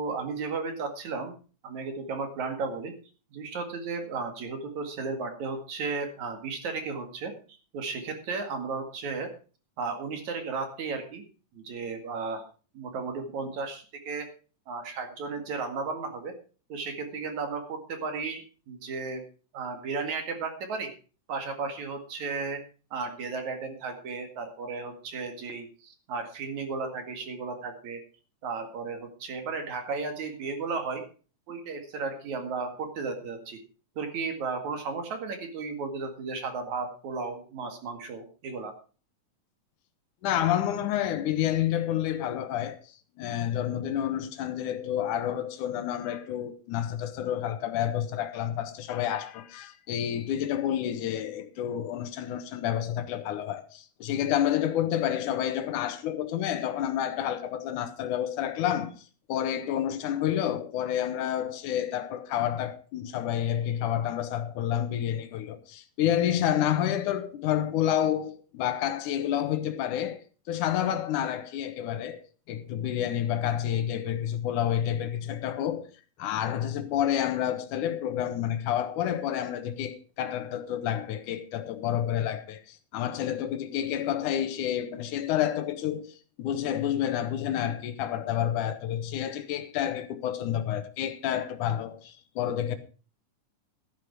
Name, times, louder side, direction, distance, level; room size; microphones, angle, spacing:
voice 1, 0.0-1.3 1.6-2.9 3.3-9.3 9.8-11.2 11.5-12.4 12.7-14.3 14.7-16.3 16.7-18.4 18.7-19.2 19.5-20.9 21.3-22.6 22.9-28.0 28.4-31.0 31.5-33.6 34.0-38.7, right 4 dB, 65° right, 3.4 m, -34 dB
voice 2, 40.2-70.2 70.5-75.9 76.2-92.8, left 10 dB, 75° left, 2.7 m, -29 dB
13.5 x 10.0 x 4.7 m
omnidirectional pair, 3.6 m